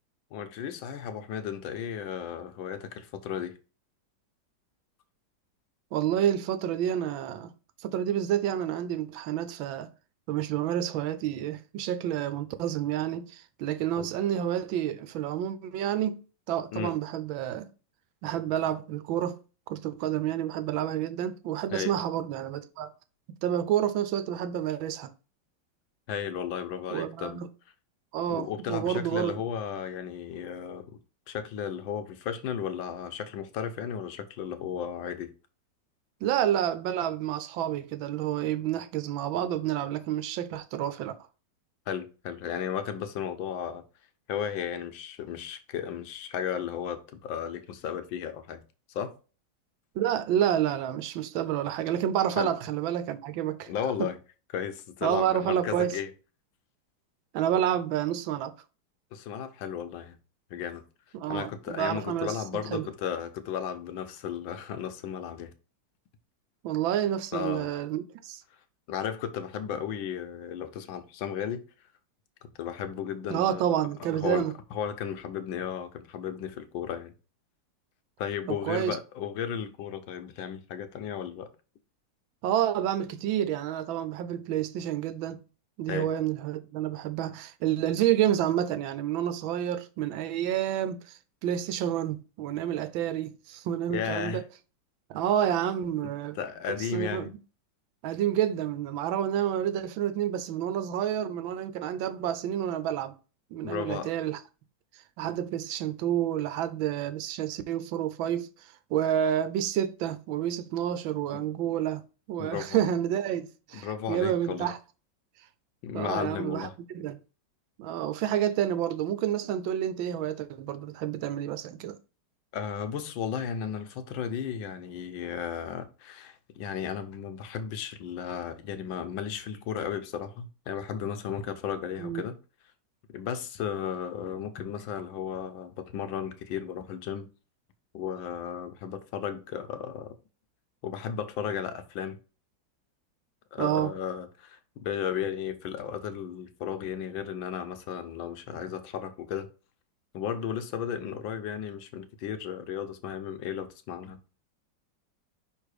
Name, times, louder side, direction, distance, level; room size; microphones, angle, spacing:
voice 1, 0.3-3.5 14.0-14.1 16.7-16.9 21.7-21.9 26.1-27.4 28.3-31.0 31.3-35.3 41.9-43.8 44.3-48.6 48.9-49.1 52.4-52.5 53.7-54.2 54.5-56.1 59.1-60.2 60.5-60.8 61.3-65.5 67.3-67.7 68.9-71.6 72.6-73.8 74.2-74.5 74.7-77.1 78.2-81.5 85.9-86.1 93.9-94.4 96.4-97.3 103.6-104.1 111.3-111.4 112.4-112.9 113.7-114.7 115.8-116.7 122.5-132.4 133.1-137.3 137.9-140.2 140.8-142.2 143.5-149.5 150.1-154.2, left 8 dB, 85° left, 1.5 m, -34 dB
voice 2, 5.9-7.5 7.8-9.9 10.3-16.2 16.5-17.7 18.2-19.4 19.7-22.9 23.4-25.1 26.9-27.5 28.1-29.4 36.2-41.2 49.9-53.7 54.0-54.1 55.0-56.0 57.3-58.5 61.1-62.4 62.7-62.9 66.6-68.4 73.3-74.5 78.5-79.0 82.4-85.4 85.8-94.4 95.1-96.4 96.9-97.3 98.0-103.1 103.5-104.4 105.2-108.5 108.9-112.0 112.3-114.8 115.9-116.7 116.9-117.2 117.8-122.0 132.0-132.3 143.6-143.9, right 10 dB, 85° right, 1.5 m, -29 dB
5.4 x 3.7 x 4.8 m
omnidirectional pair, 2.1 m